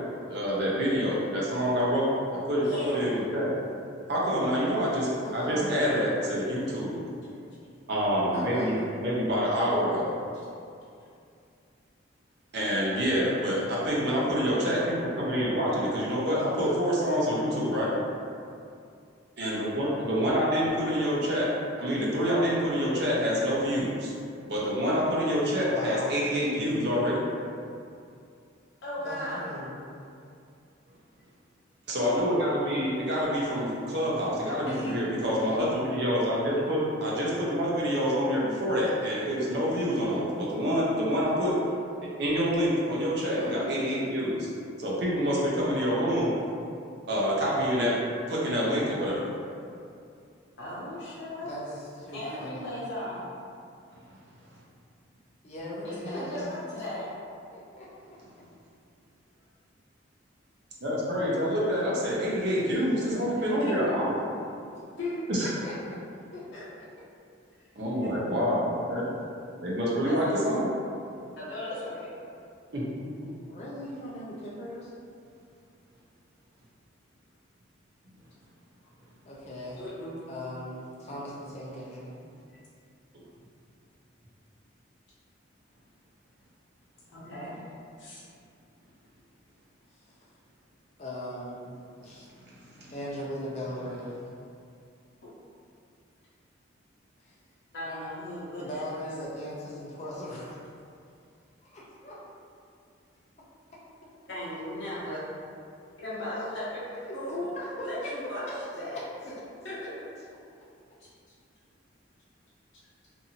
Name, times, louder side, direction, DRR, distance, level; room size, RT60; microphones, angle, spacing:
voice 1, 0.3-3.5 4.1-7.0 7.9-10.1 12.5-17.9 19.4-21.5 21.8-24.1 24.4-27.2 31.9-41.5 42.2-44.5 44.8-46.3 47.1-48.0 48.3-49.2 60.8-64.2 65.3-65.5 67.8-69.1 69.6-70.7 72.7-72.8 92.8-92.9, equal, 55° right, -6 dB, 0.6 m, -27 dB
voice 2, 2.6-3.1 7.2-7.4 10.6-10.7 14.5-15.1 28.8-29.4 34.7-35.1 35.4-35.7 43.4-43.6 50.6-51.5 52.1-53.3 55.8-57.1 63.0-63.8 65.0-65.2 66.5-66.6 67.9-68.1 70.1-70.4 71.4-72.1 79.8-80.2 87.1-87.6 88.0-88.2 97.7-98.9 104.3-105.2 106.0-107.5 107.8-108.5 108.7-109.0 109.6-109.9 111.0-111.1, left 1 dB, 65° left, -9 dB, 0.8 m, -37 dB
voice 3, 5.2-6.1 8.3-8.9 16.4-16.8 25.6-26.1 29.0-29.8 51.4-52.9 55.4-56.5 57.5-57.9 65.4-66.4 69.0-69.2 70.2-70.3 73.5-74.9 79.2-79.8 80.3-82.2 91.0-91.7 92.0-92.3 92.9-94.2 97.2-97.3 98.6-100.7 101.6-102.2 107.0-108.1, equal, 35° left, -6 dB, 0.5 m, -39 dB
2.7 x 2.6 x 2.7 m, 2.4 s
head